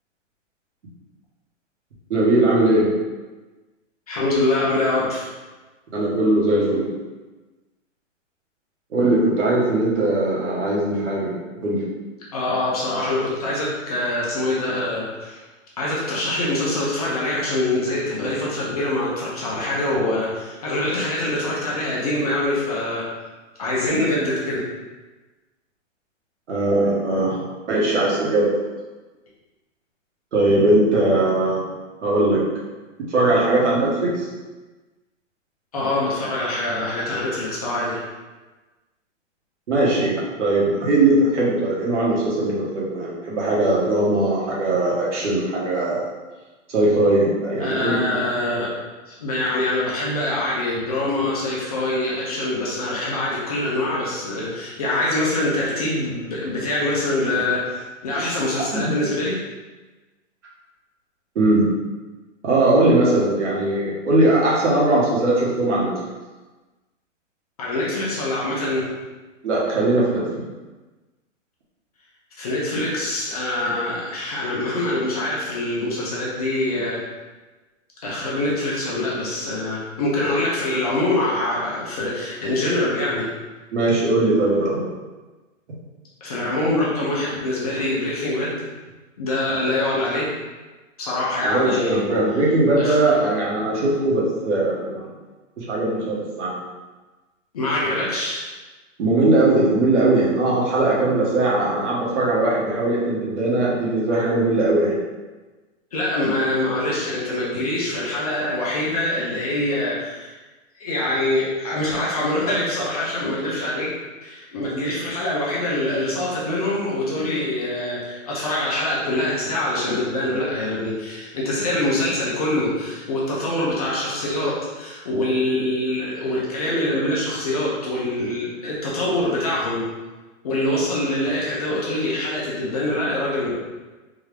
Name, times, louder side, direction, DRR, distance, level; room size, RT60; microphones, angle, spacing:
voice 1, 2.1-2.9 5.9-6.9 8.9-11.4 11.6-11.9 26.5-28.5 30.3-31.6 32.0-32.4 33.1-34.3 39.7-46.0 46.7-48.0 58.2-58.3 58.7-58.9 61.3-61.6 62.4-65.9 69.4-70.3 83.7-84.9 91.4-95.0 95.6-96.5 99.0-105.0, right 2 dB, 65° right, -5 dB, 1.5 m, -20 dB
voice 2, 4.1-5.3 12.3-15.4 15.8-23.1 23.6-24.6 35.7-38.0 47.6-48.7 49.1-59.4 67.6-68.9 72.4-77.0 78.0-83.3 86.2-88.6 89.2-90.3 91.0-92.0 92.8-92.9 97.5-98.4 105.9-110.3 110.8-113.9 114.2-129.8 130.4-133.5, left 1 dB, 30° left, -5 dB, 0.6 m, -24 dB
3.6 x 2.7 x 3.3 m, 1.2 s
hypercardioid pair, 160°, 39 cm